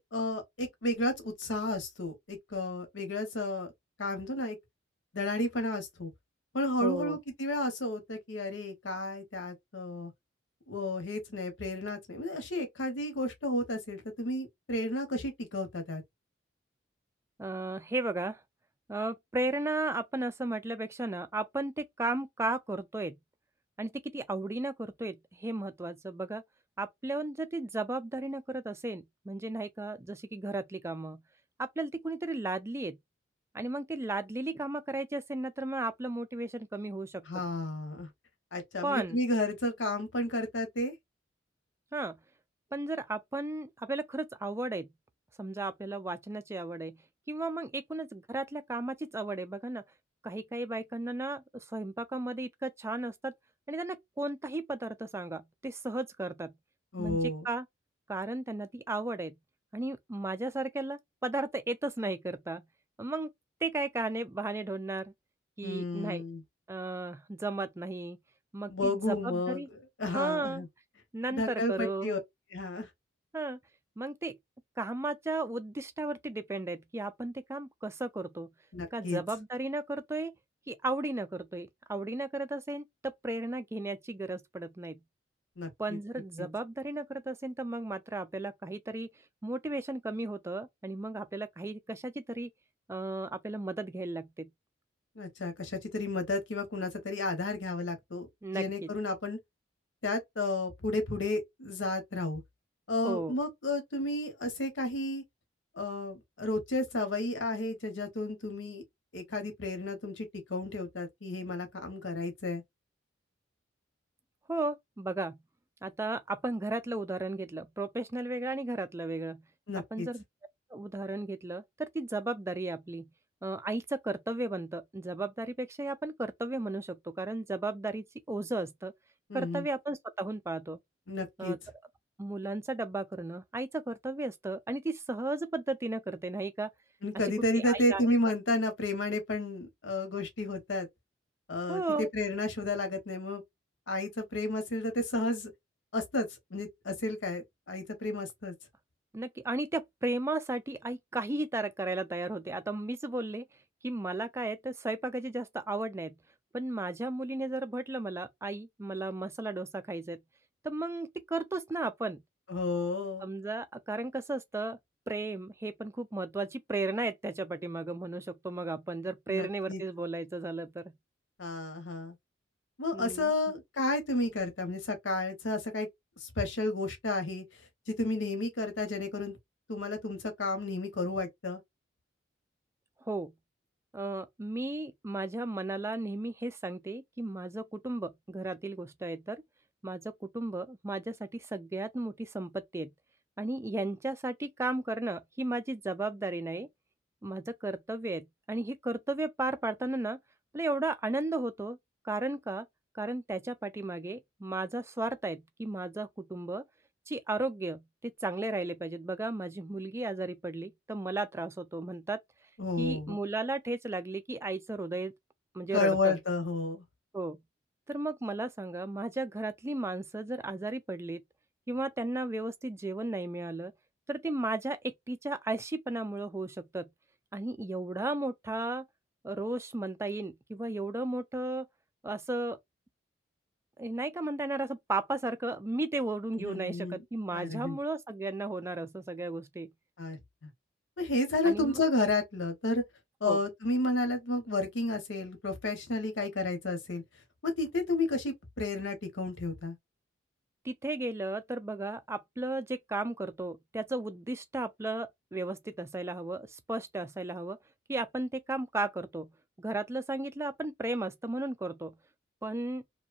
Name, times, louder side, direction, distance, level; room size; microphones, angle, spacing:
voice 1, 0.0-3.7 4.0-4.6 5.1-6.1 6.5-10.1 10.7-16.0 37.3-38.1 38.5-40.9 56.9-57.5 65.6-66.4 68.7-69.6 70.0-70.7 71.3-72.2 72.5-72.9 78.7-79.2 85.6-86.0 86.4-86.5 95.2-98.3 98.5-99.4 100.0-102.4 102.9-105.2 105.8-108.8 109.1-112.6 119.7-120.1 129.3-129.7 131.1-131.5 137.0-140.9 141.5-143.4 143.9-145.5 145.9-148.5 162.5-163.3 169.3-169.8 171.4-172.1 172.8-175.9 176.2-177.4 177.9-179.4 179.7-181.6 212.6-213.2 215.7-216.8 236.4-237.0 237.3-237.8 240.0-240.5 241.0-242.8 243.2-247.0 247.4-249.8, left 2 dB, 85° left, 1.0 m, -32 dB
voice 2, 6.8-7.2 17.4-18.4 18.9-23.2 23.8-26.4 26.8-31.2 31.6-33.0 33.5-37.2 38.8-39.2 41.9-42.2 42.7-44.9 45.4-47.0 47.3-49.8 50.2-51.4 51.7-53.3 53.7-56.5 57.0-57.7 58.1-59.4 59.7-62.6 63.0-63.3 63.6-65.1 65.6-66.2 66.7-68.2 68.5-69.7 70.1-70.7 71.1-72.1 73.3-73.6 74.0-74.4 74.8-78.5 78.9-80.3 80.7-85.0 85.8-89.1 89.4-92.5 92.9-94.5 98.4-98.9 103.0-103.4 114.5-115.4 115.8-119.4 119.7-120.2 120.7-123.1 123.4-128.9 129.3-130.8 131.4-131.6 132.2-136.7 137.1-138.1 141.7-142.1 149.1-153.5 153.8-156.2 156.5-160.2 160.6-162.2 163.2-164.8 165.1-170.9 172.9-173.3 183.1-183.3 183.9-189.4 189.8-192.9 193.4-196.7 197.2-200.2 200.5-201.8 202.0-202.7 202.9-206.7 207.1-212.2 212.8-215.1 215.5-216.2 217.1-217.4 217.9-221.2 221.7-223.7 224.1-226.9 227.3-228.9 229.2-231.7 232.0-232.6 233.8-239.7 241.4-241.8 243.2-243.4 250.6-257.6 257.9-259.3 259.6-261.9 262.4-262.8, right 2 dB, 15° right, 0.3 m, -35 dB
2.8 x 2.2 x 2.3 m
head